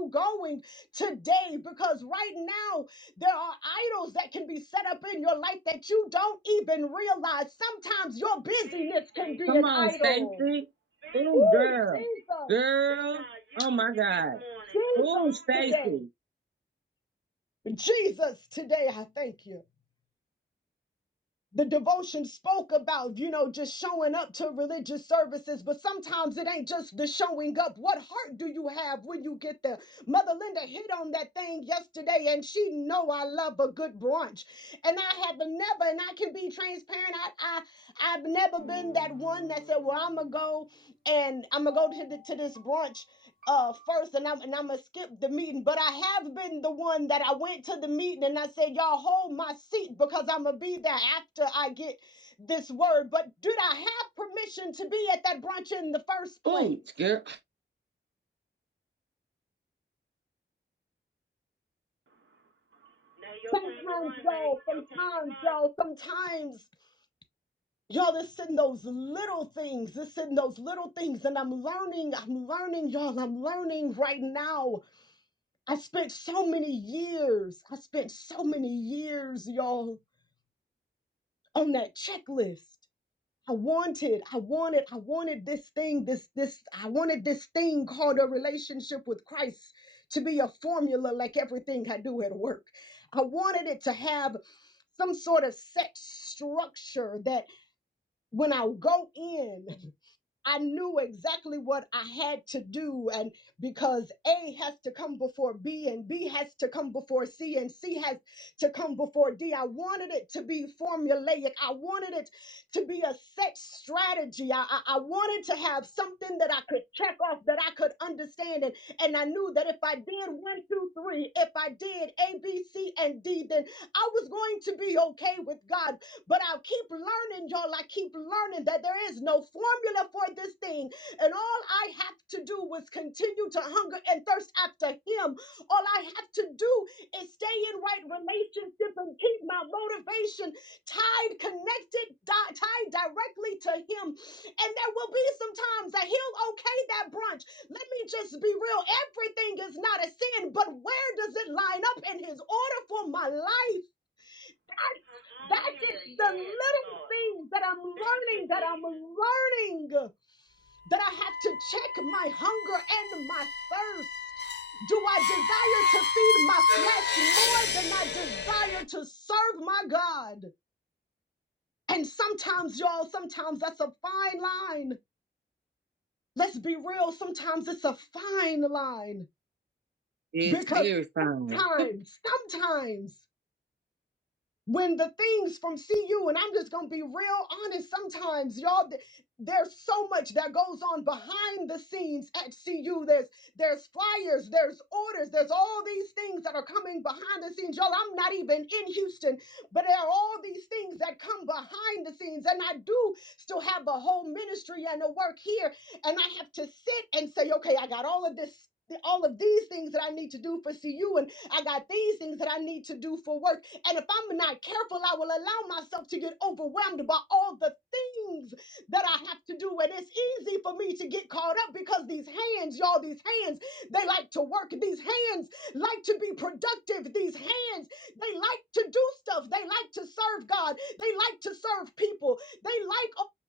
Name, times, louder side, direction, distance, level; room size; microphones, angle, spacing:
voice 1, 0.0-10.4 11.3-12.5 14.7-16.0 17.6-19.6 21.5-43.0 43.5-56.8 63.5-66.6 67.9-74.8 75.7-80.0 81.5-82.6 83.5-94.5 95.0-97.6 98.3-99.9 100.4-103.3 103.6-153.8 154.3-154.5 154.8-155.0 155.5-160.1 160.9-164.1 164.8-170.5 171.9-175.0 176.4-179.3 180.4-180.9 181.5-183.1 184.7-208.5 208.9-233.2, left 2 dB, 20° left, 0.7 m, -30 dB
voice 2, 8.6-9.6 9.9-10.2 11.0-11.8 12.1-12.2 12.9-15.9 62.1-65.5 155.1-157.3 158.0-158.8, right 3 dB, 90° right, 0.8 m, -45 dB
voice 3, 9.5-10.7 11.1-12.0 12.5-13.2 13.6-14.4 15.0-16.0 56.5-57.4 180.3-181.6, right 5 dB, 65° right, 0.4 m, -27 dB
sound 1, 38.6-40.9 41.7-43.9, left 1 dB, 50° right, 2.6 m, -48 dB
sound 2, 161.1-168.8, left 5 dB, 65° left, 0.5 m, -28 dB
6.2 x 2.8 x 2.3 m
wide cardioid pair, 55°, 19 cm